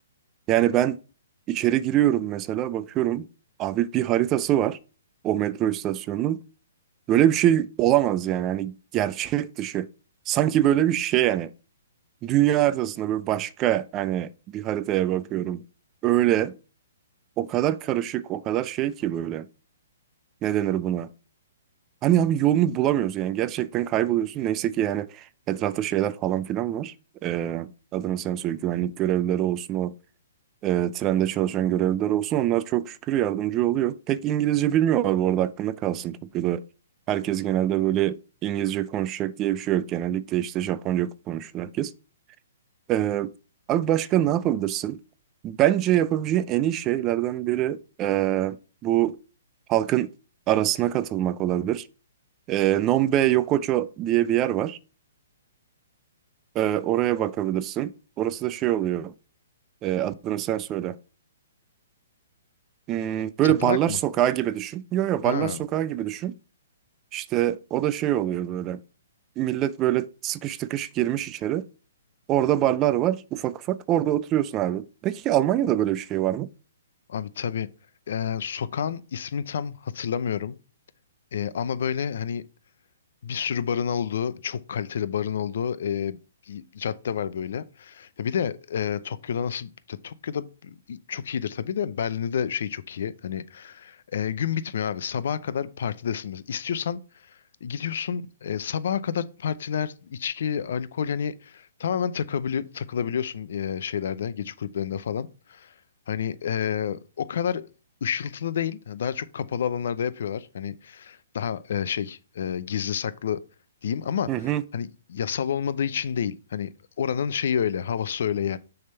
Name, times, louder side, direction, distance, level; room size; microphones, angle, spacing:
voice 1, 0.5-1.0 1.5-3.3 3.6-4.8 5.2-6.4 7.1-9.9 10.3-11.5 12.2-15.6 16.0-16.5 17.4-19.5 20.4-21.1 22.0-26.9 27.2-29.9 30.6-36.6 37.1-41.9 42.9-43.3 43.7-45.0 45.4-48.6 48.8-49.2 49.7-50.1 50.5-51.9 52.5-54.8 56.5-57.9 58.2-59.1 59.8-61.0 62.9-66.3 67.1-68.8 69.4-71.7 72.3-76.5 114.3-114.6, right 12 dB, 25° right, 0.4 m, -24 dB
voice 2, 63.4-64.0 65.2-65.6 77.1-77.7 78.1-80.6 81.3-82.4 83.2-86.2 86.5-97.0 97.6-105.7 106.1-107.7 108.0-113.4 113.8-114.3 114.7-116.7 117.0-118.6, left 8 dB, 65° left, 0.5 m, -29 dB
6.6 x 3.5 x 5.6 m
hypercardioid pair, 145°, 0 cm